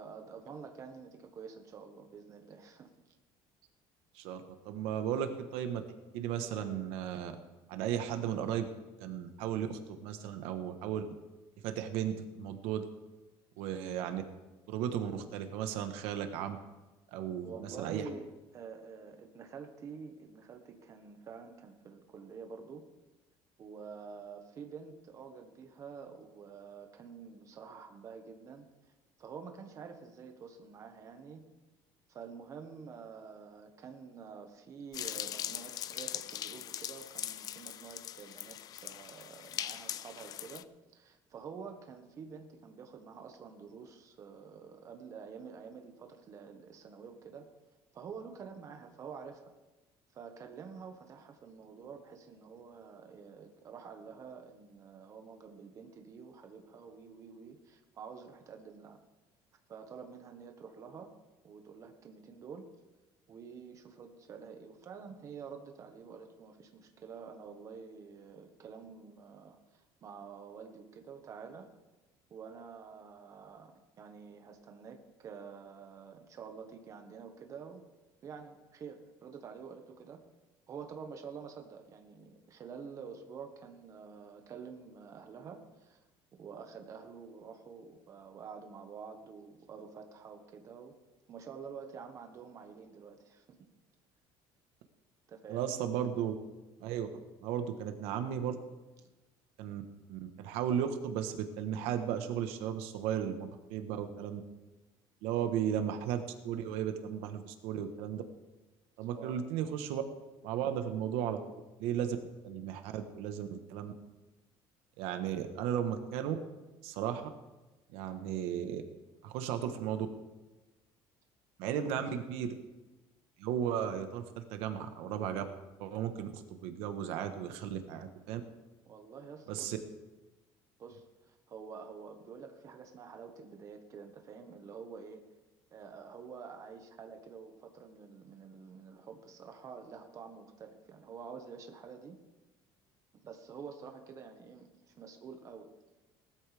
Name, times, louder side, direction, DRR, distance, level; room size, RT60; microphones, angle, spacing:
voice 1, 0.0-2.9 17.4-18.3 18.5-22.8 23.6-28.7 29.2-31.4 32.1-40.7 40.9-47.5 47.9-49.5 50.1-59.0 59.7-61.1 61.4-62.7 63.3-71.7 72.3-77.8 78.2-80.2 80.7-86.0 86.4-90.9 91.3-93.4 95.3-95.7 99.0-99.1 105.3-105.4 109.0-109.4 121.6-122.1 128.8-129.7 130.8-135.3 135.7-142.2 143.2-145.7, right 6 dB, 35° right, 5 dB, 1.5 m, -48 dB
voice 2, 4.1-5.8 6.1-7.3 7.7-8.7 9.0-11.0 11.6-12.8 13.6-14.2 14.7-16.6 17.1-18.1 95.5-96.3 96.8-97.1 97.4-98.6 99.6-99.8 100.1-104.4 105.2-108.2 109.0-110.0 110.4-111.4 111.8-112.2 112.4-113.9 115.0-116.4 116.8-117.3 117.9-118.8 119.2-120.1 121.6-122.5 123.4-125.4 125.8-128.4 129.5-129.8, right 9 dB, 85° right, 7 dB, 1.3 m, -35 dB
sound 1, 34.9-40.6, left 11 dB, 40° left, 0.5 m, -41 dB
19.0 x 13.5 x 3.5 m, 1.1 s
cardioid pair, 165°, 10 cm